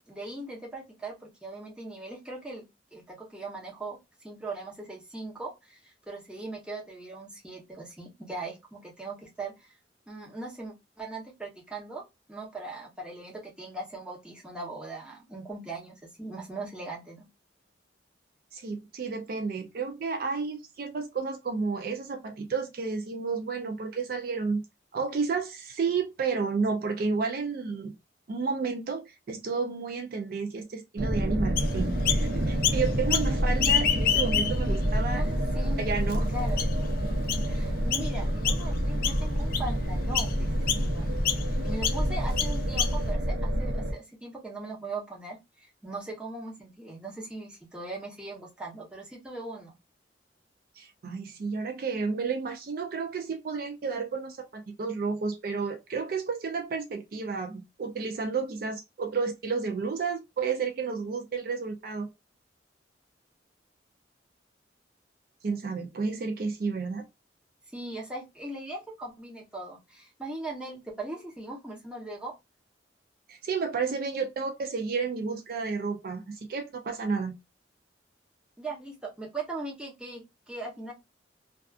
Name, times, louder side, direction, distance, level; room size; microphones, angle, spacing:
voice 1, 0.1-9.8 10.1-12.0 12.3-17.3 35.1-36.7 37.5-41.1 41.4-49.8 67.7-72.3 78.6-80.9, right 2 dB, 5° right, 0.7 m, -40 dB
voice 2, 18.5-24.6 24.9-27.9 28.3-35.2 35.8-36.3 50.8-62.1 65.4-67.1 73.3-77.4, right 4 dB, 50° right, 0.4 m, -31 dB
sound 1, 31.0-43.9, equal, 90° right, 0.7 m, -28 dB
Chirp tweet, 31.6-32.2 32.6-33.3 33.6-34.8 35.3-35.4 36.1-36.2 36.6-36.9 37.3-37.5 37.9-38.1 38.4-38.8 39.0-39.7 40.1-40.3 40.7-40.8 41.3-41.4 41.8-42.0 42.4-43.2, left 9 dB, 50° left, 0.3 m, -27 dB
2.3 x 2.3 x 2.3 m
head